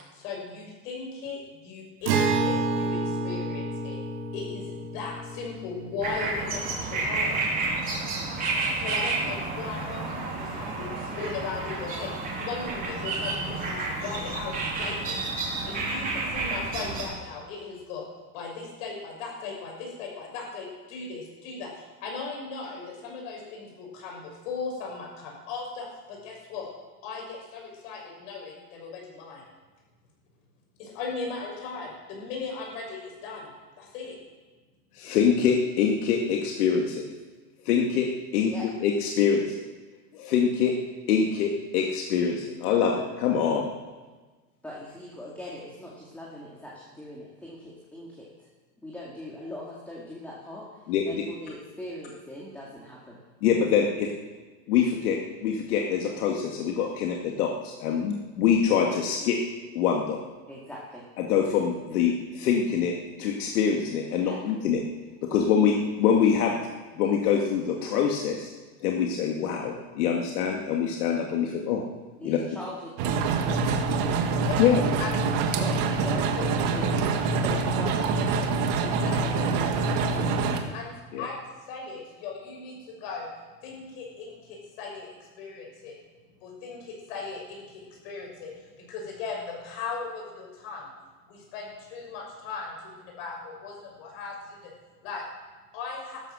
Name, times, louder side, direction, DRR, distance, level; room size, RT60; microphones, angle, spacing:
voice 1, 0.1-4.0 4.3-7.4 8.7-12.1 12.4-15.2 15.7-18.1 18.3-21.7 22.0-26.7 27.0-29.4 30.8-33.5 33.8-34.2 74.6-74.7 75.0-75.1 76.4-76.5 79.0-79.5 80.7-80.9 81.2-81.4 81.7-83.3 83.6-85.1 85.4-86.0 86.4-90.9 91.3-94.7 95.0-95.2 95.7-96.2, left 4 dB, 55° left, -1 dB, 6.6 m, -37 dB
Acoustic guitar, 2.0-7.5, right 3 dB, 70° right, 2.7 m, -30 dB
sound 1, 6.0-17.1, right 3 dB, 20° right, 3.7 m, -30 dB
voice 2, 34.9-37.0 37.6-38.1 38.3-38.5 38.8-39.6 40.1-40.7 41.1-43.7 50.9-51.2 53.4-54.1 54.7-59.4 59.7-60.2 61.2-62.9 63.2-64.8 65.3-66.6 66.9-68.5 68.8-71.8 72.2-72.4 74.6-74.8 81.1-81.3, left 7 dB, 70° left, 0 dB, 2.2 m, -24 dB
voice 3, 44.6-48.3 48.8-50.7 51.1-53.2 60.5-61.1 64.2-64.4 72.2-74.7 75.0-76.2 76.7-80.8, left 1 dB, 5° left, -5 dB, 2.2 m, -41 dB
sound 2, 73.0-80.6, right 4 dB, 45° right, 1.8 m, -25 dB
15.5 x 13.5 x 6.4 m, 1.3 s
supercardioid pair, 165°, 47 cm